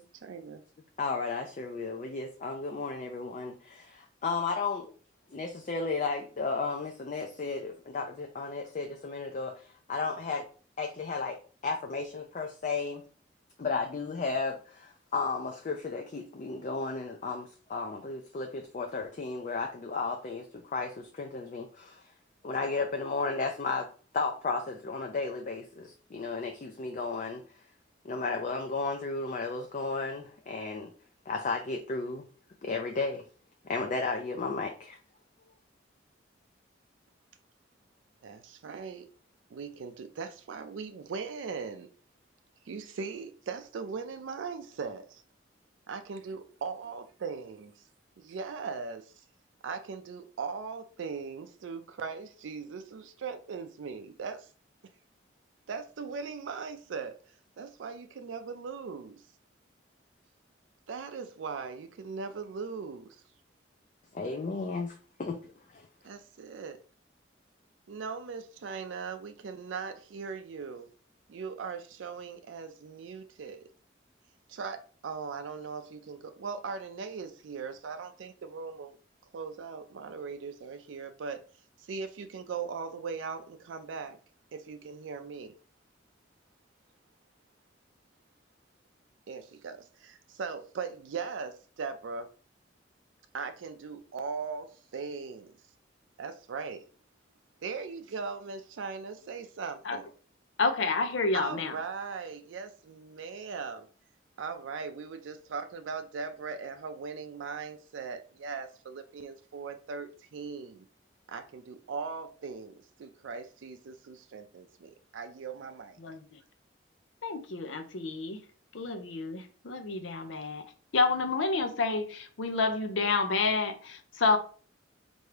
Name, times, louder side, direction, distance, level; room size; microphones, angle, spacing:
voice 1, 0.1-0.6 38.2-39.1 39.5-41.9 42.7-45.2 45.9-47.7 48.3-49.2 49.6-54.5 55.7-59.2 60.9-63.1 66.0-66.8 67.9-70.9 71.3-73.7 74.5-79.0 79.3-81.4 81.8-84.2 84.5-85.5 89.3-92.3 93.3-95.5 96.2-96.8 97.6-100.1 101.3-103.9 104.4-110.8 111.3-116.0, right 5 dB, 85° right, 0.4 m, -39 dB
voice 2, 1.0-4.9 5.3-10.5 10.8-11.4 11.6-13.0 13.6-22.0 22.4-23.9 24.1-27.4 28.0-30.9 31.3-32.3 32.6-33.2 33.7-35.0 64.1-65.9, left 4 dB, 40° left, 0.4 m, -34 dB
voice 3, 100.6-101.7 116.0-116.2 117.2-118.4 118.7-120.6 120.9-124.4, left 3 dB, 85° left, 0.6 m, -29 dB
4.5 x 2.6 x 3.2 m
head